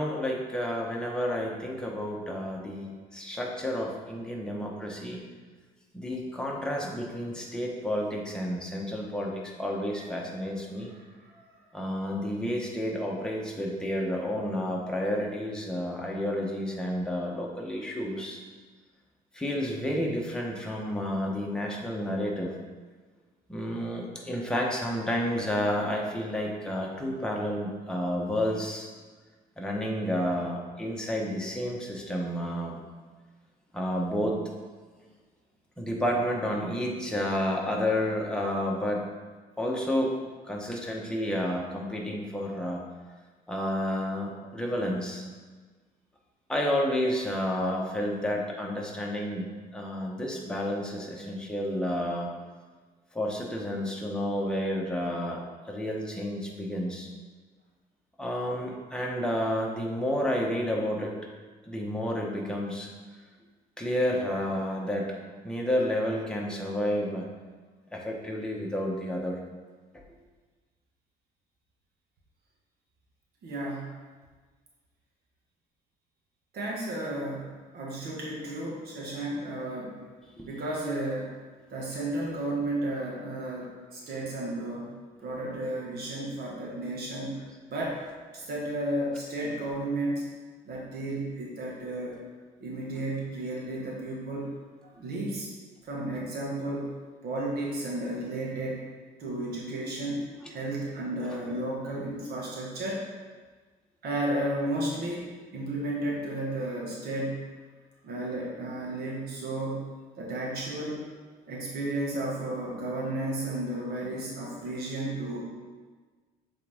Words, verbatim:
know, like uh, whenever I think about uh, the structure of Indian democracy, the contrast between state politics and central politics always fascinates me. Uh, the way state operates with their own uh, priorities, uh, ideologies, and uh, local issues feels very different from uh, the national narrative. Mm, in fact, sometimes uh, I feel like uh, two parallel uh, worlds running uh, inside the same system. Uh, uh, both department on each uh, other, uh, but also consistently uh, competing for uh, uh, relevance. I always uh, felt that understanding uh, this balance is essential uh, for citizens to know where uh, real change begins. Um, and uh, the more I read about it, the more it becomes clear uh, that neither level can survive effectively without the other. Yeah, that's uh, absolutely true, Shashank, uh, because uh, the central government uh, uh, states and uh, product uh, vision for the nation, but that uh, state governments that deal with that uh, immediate really the people leaves from example politics and uh, related to education, health and uh, local infrastructure are uh, mostly implemented to that uh, state uh, le- uh, live so that actual experience of uh, governance and uh, varies of region to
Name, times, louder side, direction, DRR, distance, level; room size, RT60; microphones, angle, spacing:
voice 1, 0.0-5.2 5.9-10.9 11.7-18.4 19.3-22.5 23.5-28.9 29.6-32.8 33.7-34.4 35.8-39.1 39.6-40.2 40.4-42.8 43.5-45.2 46.5-52.3 53.1-57.1 58.2-61.1 61.6-62.9 63.8-65.1 65.4-67.2 67.9-69.4 80.4-80.5, equal, 5° left, -2 dB, 1.1 m, -30 dB
voice 2, 10.8-11.6 73.4-74.0 76.5-77.5 77.7-80.0 80.4-81.4 81.7-87.4 87.7-88.0 88.3-90.3 90.6-92.2 92.6-94.6 95.0-95.5 95.8-97.0 97.2-98.8 99.2-103.1 104.0-107.5 108.0-109.9 110.2-111.1 111.5-115.4, right 1 dB, 65° right, -3 dB, 1.3 m, -33 dB
7.6 x 3.7 x 3.5 m, 1.4 s
cardioid pair, 110°, 17 cm